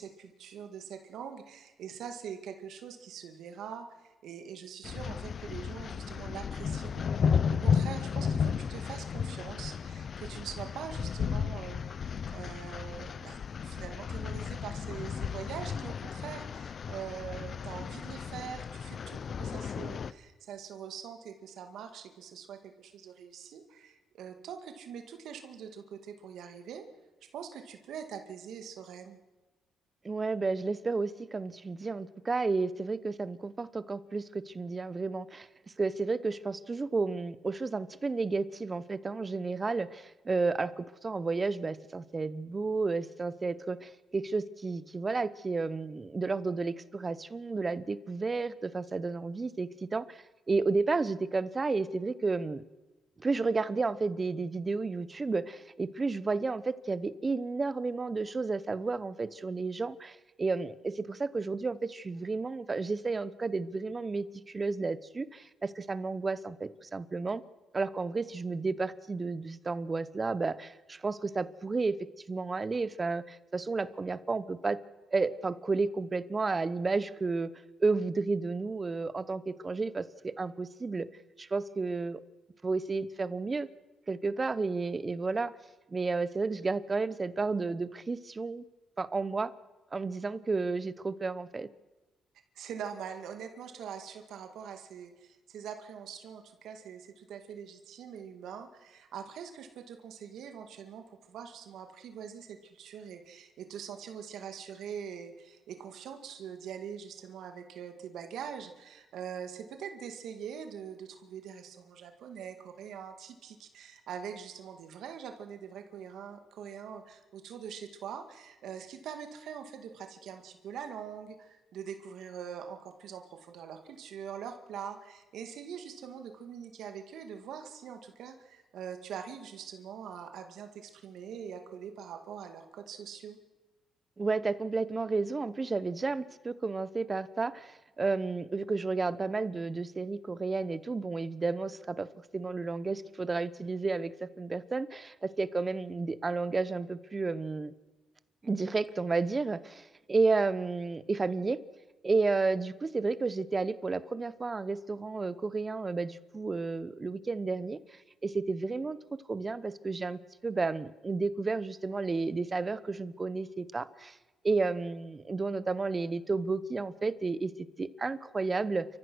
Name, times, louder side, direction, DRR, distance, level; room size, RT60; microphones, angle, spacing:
voice 1, 0.0-11.8 12.3-26.9 27.3-29.2 92.6-133.4, right 8 dB, 75° right, 6 dB, 2.1 m, -43 dB
sound 1, 4.8-20.1, left 6 dB, 50° left, 0.7 m, -33 dB
voice 2, 30.0-35.5 35.8-52.6 53.2-67.4 67.7-72.0 72.3-74.8 75.1-77.5 77.8-81.1 81.4-82.2 82.6-83.7 84.1-85.5 85.9-88.6 89.0-89.5 89.9-91.7 134.2-142.1 142.3-147.7 148.4-151.6 152.0-157.8 158.2-159.0 159.3-164.2 164.4-167.5 167.8-168.9, right 3 dB, 30° right, 16 dB, 1.0 m, -32 dB
29.5 x 14.5 x 6.3 m, 1.2 s
cardioid pair, 90°, 0 cm